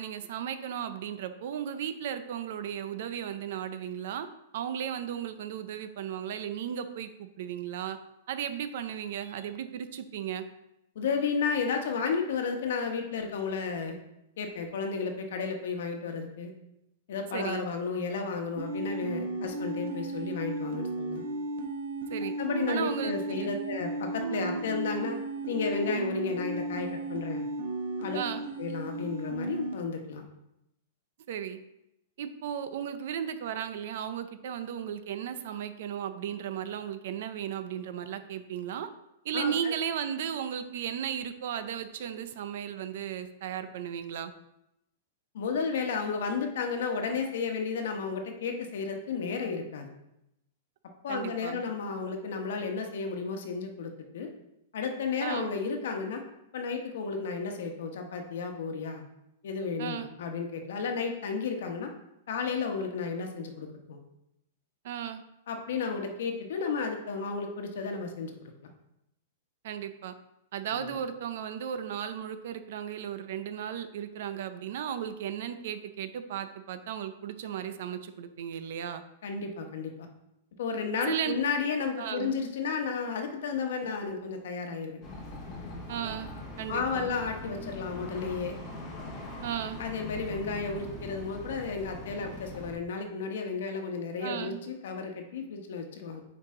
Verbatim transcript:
நீங்க சமைக்கணும் அப்படின்றப்போ, உங்க வீட்ல இருக்கவங்களுடைய உதவிய வந்து நாடுவீங்களா? அவங்களே வந்து உங்களுக்கு வந்து உதவி பண்ணுவாங்களா? இல்ல நீங்க போய் கூப்பிடுவீங்களா? அது எப்படி பண்ணுவீங்க? அது எப்படி பிரிச்சுப்பீங்க? உதவின்னா ஏதாச்சும் வாங்கிட்டு வரதுக்கு நான் வீட்ல இருக்கவங்கள கேட்பேன். குழந்தைகள போய் கடையில போய் வாங்கிட்டு வரதுக்கு. ஏதோ சரி, பலகாரம் வாங்கணும், இலை வாங்கணும் அப்டின்னா என் ஹஸ்பண்ட்டயே போய் சொல்லி வாங்கிட்டு வாங்கன்னு சொல்லுவேன். சரி. மத்தபடி ஆனா நான் வீட்ல உங்களுக்கு செய்றத பக்கத்துல அத்தை இருந்தாங்கன்னா, "நீங்க வெங்காயம் உரிங்க, நான் இந்த காய கட் பண்றேன். ஆ, அடுத்து செய்யலாம்." அப்படின்ற மாரி பகிர்ந்துக்கலாம். சரி. இப்போ உங்களுக்கு விருந்துக்கு வராங்க இல்லையா? அவங்க கிட்ட வந்து உங்களுக்கு என்ன சமைக்கணும் அப்படின்ற மாரிலாம், உங்களுக்கு என்ன வேணும் அப்படின்ற மாரிலாம் கேட்பீங்களா? இல்ல ஆ நீங்களே வந்து உங்களுக்கு என்ன இருக்கோ, அத வச்சு வந்து சமையல் வந்து தயார் பண்ணுவீங்களா? முதல் வேலை அவங்க வந்துட்டாங்கன்னா, உடனே செய்ய வேண்டியத நம்ம அவங்ககிட்ட கேட்டு செய்றதுக்கு நேரம் இருக்காது. அப்போ அந்த கண்டிப்பா. நேரம் நம்ம அவங்களுக்கு நம்மளால என்ன செய்ய முடியுமோ செஞ்சு குடுத்துட்டு, அடுத்த ஆ, நேரம் அவங்க இருக்காங்கன்னா, "இப்ப நைட்டுக்கு உங்களுக்கு நான் என்ன செய்யட்டும்? சப்பாத்தியா? பூரியா? எது ஆ, வேணும்?" அப்படின்னு கேட்கலாம். இல்ல நைட் தங்கியிருக்காங்கன்னா, "காலையில உங்களுக்கு நான் என்ன செஞ்சு குடுக்கட்டும்?" ஆ. அப்படின்னு அவங்கள்ட்ட கேட்டுட்டு, நம்ம அதுக்கு தகுந்த அவங்களுக்கு பிடிச்சத நம்ம செஞ்சு குடுக்கலாம். கண்டிப்பா. அதாவது ம். ஒருத்தவங்க வந்து ஒரு நாள் முழுக்க இருக்கிறாங்க, இல்ல ஒரு ரெண்டு நாள் இருக்கிறாங்க அப்டின்னா, அவங்களுக்கு என்னன்னு கேட்டு, கேட்டு பார்த்து, பார்த்து அவங்களுக்கு புடிச்ச மாரி சமைச்சு குடுப்பீங்க இல்லையா? கண்டிப்பா, கண்டிப்பா. இப்போ ஒரு ரெண்டு சில நாளுக்கு முன்னாடியே நமக்கு ஆ, தெரிஞ்சிருச்சுன்னா, நான் அதுக்கு தகுந்த மாரி நான் கொஞ்சம் தயாராகிருவேன். ஆ. கண்டிப்பா. மாவெல்லாம் ஆட்டி வச்சிரலாம் முதல்லயே. ஆ, அதே மாரி வெங்காயம் உரிக்கிறது முதல் கூட எங்க அத்தையெல்லாம் அப்படித்தான் செய்வாங்க. ரெண்டு நாளைக்கு முன்னாடியே வெங்காயம்லாம் கொஞ்சம் நெறைய ஆ. உரிச்சு, கவர கட்டி ஃப்ரிட்ஜ்ல வச்சுருவாங்க.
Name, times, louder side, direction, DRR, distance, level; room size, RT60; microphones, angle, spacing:
voice 1, 0.0-4.3 4.5-8.0 8.3-10.5 17.3-17.7 22.1-22.3 22.7-23.5 28.1-28.5 31.3-31.6 32.2-38.9 39.2-44.3 51.1-51.6 55.2-55.5 59.8-60.1 64.8-65.2 69.6-70.1 70.5-79.0 81.1-81.4 82.0-82.3 85.9-86.3 86.6-87.1 89.4-89.8 94.2-94.6, right 9 dB, 50° right, 11 dB, 0.5 m, -35 dB
voice 2, 10.9-14.0 14.4-16.5 17.1-21.2 22.4-25.2 25.5-27.4 28.0-28.2 28.6-30.2 39.3-39.7 45.3-49.9 51.0-54.3 54.7-56.2 56.5-59.0 59.4-61.9 62.3-64.0 65.5-68.5 70.7-70.9 79.2-80.1 80.6-85.0 86.7-88.6 89.8-96.2, left 5 dB, 60° left, 4 dB, 1.2 m, -33 dB
sound 1, 18.5-29.7, right 2 dB, 75° right, 1.2 m, -35 dB
sound 2, 85.0-92.8, left 2 dB, 20° left, 1.0 m, -41 dB
8.8 x 4.6 x 3.7 m, 0.85 s
supercardioid pair, 175°, 0 cm